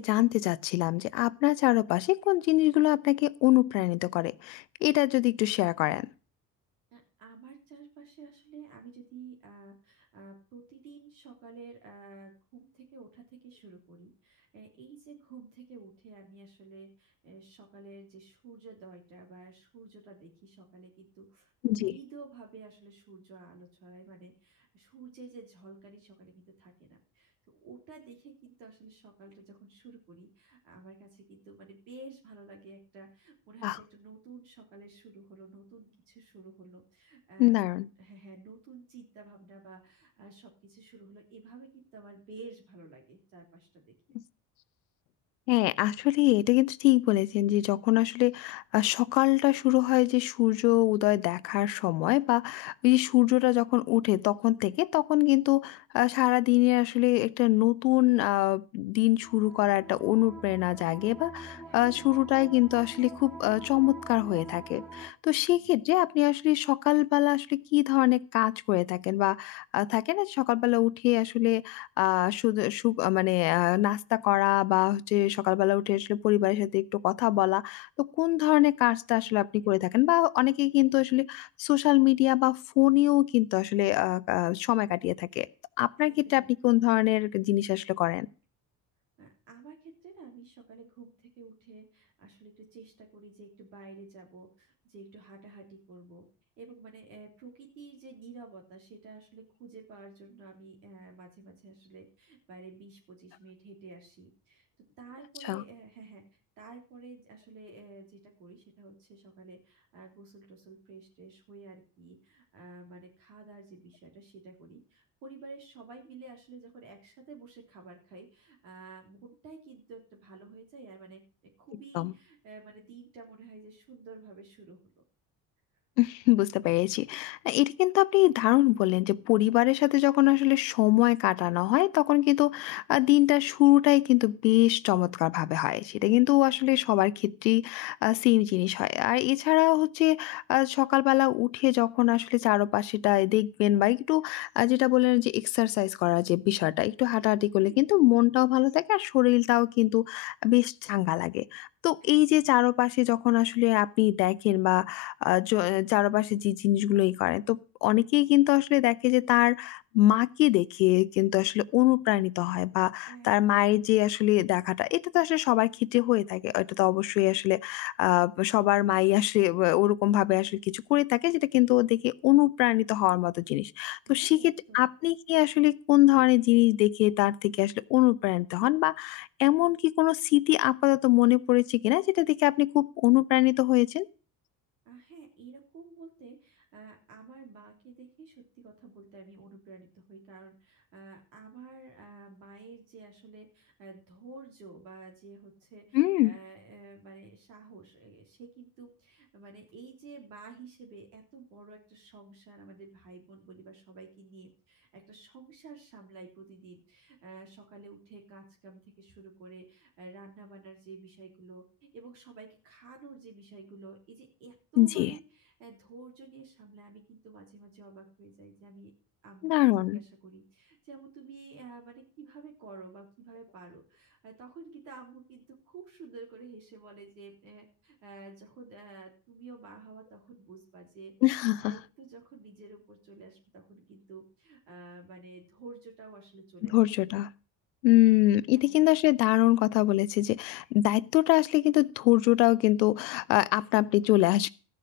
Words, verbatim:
জানতে চাচ্ছিলাম যে আপনার চারপাশে কোন জিনিসগুলো আপনাকে অনুপ্রাণিত করে? এটা যদি একটু শেয়ার করেন। আ আমার চারপাশে আসলে আমি যদি আ আ প্রতিদিন সকালের আ ঘুম থেকে ওঠা থেকে শুরু করি। এ এই যে ঘুম থেকে উঠে আমি আসলে এ সকালের যে সূর্যোদয়টা বা সূর্যটা দেখি সকালে কিন্তু জি। বৈধভাবে আসলে সূর্য আলো ছড়ায়। মানে সূর্যের যে ঝলকানি সকালে কিন্তু থাকে না। তো ওটা দেখে কিন্তু আসলে সকালটা যখন শুরু করি, আমার কাছে কিন্তু মানে বেশ ভালো লাগে। একটা মনে হয় বাহ! যে একটা নতুন সকালের শুরু হলো, নতুন কিছু শুরু হলো। আ দারুণ। হ্যাঁ, হ্যাঁ, নতুন চিন্তাভাবনা বা আ সবকিছু শুরু হলো। এভাবে কিন্তু আমার বেশ ভালো লাগে চারপাশটা দেখে। হ্যাঁ, আসলে এটা কিন্তু ঠিক বলেছেন যে যখন আসলে আ সকালটা শুরু হয় যে সূর্য উদয় দেখার সময় বা ওই যে সূর্যটা যখন ওঠে তখন থেকে তখন কিন্তু আ সারাদিনের আসলে একটা নতুন আ দিন শুরু করার একটা অনুপ্রেরণা জাগে বা আ শুরুটাই কিন্তু আসলে খুব আ চমৎকার হয়ে থাকে। তো সেক্ষেত্রে আপনি আসলে সকালবেলা আসলে কি ধরনের কাজ করে থাকেন? বা আ থাকে না সকালবেলা উঠে আসলে আ শুধু সু আ মানে আ নাস্তা করা বা হচ্ছে সকালবেলা উঠে আসলে পরিবারের সাথে একটু কথা বলা। তো কোন ধরনের কাজটা আসলে আপনি করে থাকেন? বা অনেকেই কিন্তু আসলে সোশ্যাল মিডিয়া বা ফোনেও কিন্তু আসলে আ আ সময় কাটিয়ে থাকে। তো আপনার ক্ষেত্রে একদমই। আপনি কোন ধরনের জিনিস আসলে করেন? আ আমার ক্ষেত্রে না আমি সকালে ঘুম থেকে উঠে আসলে একটু চেষ্টা করি যে একটু বাইরে যাব, যে একটু হাঁটাহাঁটি করব। এবং মানে অ্যা প্রকৃতির যে নীরবতা সেটা আসলে খুঁজে পাওয়ার জন্য আমি অ্যা মাঝে, মাঝে আসলে বাইরে বিশ পঁচিশ মিনিট হেঁটে আসি। তো আচ্ছা। তারপরে অ্যা হ্যাঁ, হ্যাঁ। তারপরে আসলে অ্যা যেটা করি সেটা হচ্ছে সকালে আ গোসল-টোসল ফ্রেশ-ট্রেশ হয়ে আরকি আ মানে খাওয়া-দাওয়ার যে বিষয়টা সেটা করি। পরিবারের সবাই মিলে আসলে যখন একসাথে বসে খাবার খাই আ মনটাই কিন্তু একটা ভালো হয়ে যায়। আর মানে এ খুবই একদম। অ্যা মানে দিনটা মনে হয় যে সুন্দরভাবে শুরু হলো। বুঝতে পেরেছি। আ এটা কিন্তু আপনি দারুণ বললেন যে পরিবারের সাথে যখন আসলে সময় কাটানো হয় তখন কিন্তু আ দিনটার শুরুটাই কিন্তু বেশ চমৎকারভাবে হয়। সেটা কিন্তু আসলে সবার ক্ষেত্রেই আ সেম জিনিস হয়। আর এছাড়াও হচ্ছে আ সকালবেলা উঠে যখন আসলে চারপাশেটায় দেখবেন বা একটু আ যেটা বললেন যে এক্সারসাইজ করার যে বিষয়টা, একটু হাঁটাহাঁটি করলে কিন্তু মনটাও ভালো থাকে আর শরীরটাও কিন্তু বেশ চাঙ্গা লাগে। তো এই যে চারপাশে যখন আসলে আপনি দেখেন বা আ জ চারপাশে যে জিনিসগুলোই করে। তো অনেকেই কিন্তু আসলে দেখে যে তার মাকে দেখে কিন্তু আসলে অনুপ্রাণিত হয় বা তার একদম। মায়ের যে আসলে দেখাটা, এটা তো আসলে সবার ক্ষেত্রে হয়ে থাকে। এটা তো অবশ্যই আসলে আ সবার মাই আসলে ওয়া ওরকমভাবে আসলে কিছু করে থাকে যেটা কিন্তু দেখে অনুপ্রাণিত হওয়ার মতো জিনিস। তো হ্যাঁ, সেক্ষেত্রে একদম। আপনি কি আসলে কোন ধরনের জিনিস দেখে তার থেকে আসলে অনুপ্রাণিত হন? বা এমন কি কোনো স্মৃতি আপাতত মনে পড়েছে কিনা যেটা দেখে আপনি খুব অনুপ্রাণিত হয়েছেন? আ হ্যাঁ, এরকম বলতে আ আমার মাকে দেখে সত্যি কথা বলতে আমি অনুপ্রাণিত হই। কারণ আ আমার আ মায়ের যে আসলে আ ধৈর্য বা যে হচ্ছে হুম। অ্যা অ্যা মানে সাহস এ সে কিন্তু মানে এই যে মা হিসেবে এত বড় একটা সংসার আমাদের ভাই-বোন বলি বা সবাইকে নিয়ে একটা সংসার সামলায় প্রতিদিন। অ্যা সকালে উঠে কাজ-কাম থেকে শুরু করে অ্যা রান্না-বান্নার যে বিষয়গুলো এবং সবাইকে খাওয়ানোর যে বিষয়গুলো, এই যে এত জি, মানে অ্যা ধৈর্য নিয়ে সামলায় আমি কিন্তু মাঝে, মাঝে অবাক হয়ে যাই যে আমি আম্মুকে দারুণ। জিজ্ঞাসা করি যে, "আম্মু তুমি অ্যা মানে কিভাবে করো বা কিভাবে পারো?" আ তখন কিন্তু আম্মু কিন্তু খুব সুন্দর করে হেসে বলে যে, "অ্যা অ্যা যখন অ্যা তুমিও মা হওয়া তখন বুঝবা যে দায়িত্ব যখন নিজের উপর চলে আসবে তখন কিন্তু আ মানে ধৈর্যটাও আসলে চলে আসে।" ধৈর্যটা। হুম, এটা কিন্তু আসলে দারুণ কথা বলেছে যে দায়িত্বটা আসলে কিন্তু ধৈর্যটাও কিন্তু আ আপনা আপনি চলে আসবে।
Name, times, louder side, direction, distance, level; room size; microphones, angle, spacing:
voice 1, 0.0-6.1 21.6-21.9 33.6-33.8 37.4-37.9 45.5-85.5 85.8-88.3 105.4-105.6 121.9-122.1 126.0-184.1 195.9-196.3 214.8-215.1 219.4-220.0 231.2-231.7 236.7-237.3 237.8-244.5, left 18 dB, 85° left, 0.6 m, -24 dB
voice 2, 6.9-27.3 27.6-37.6 38.0-43.8 44.1-44.2 61.7-62.6 65.3-66.1 79.1-80.0 86.0-86.5 89.2-96.2 96.6-106.2 106.6-124.8 147.6-148.1 152.0-152.5 163.1-163.3 163.5-164.0 174.1-174.9 184.9-211.6 211.9-218.9 219.2-231.1 231.5-237.1 238.5-238.8, right 4 dB, 80° right, 3.5 m, -50 dB
sound 1, 59.2-65.1, right 3 dB, 5° left, 2.1 m, -45 dB
14.0 x 6.8 x 6.3 m
hypercardioid pair, 55°, 50 cm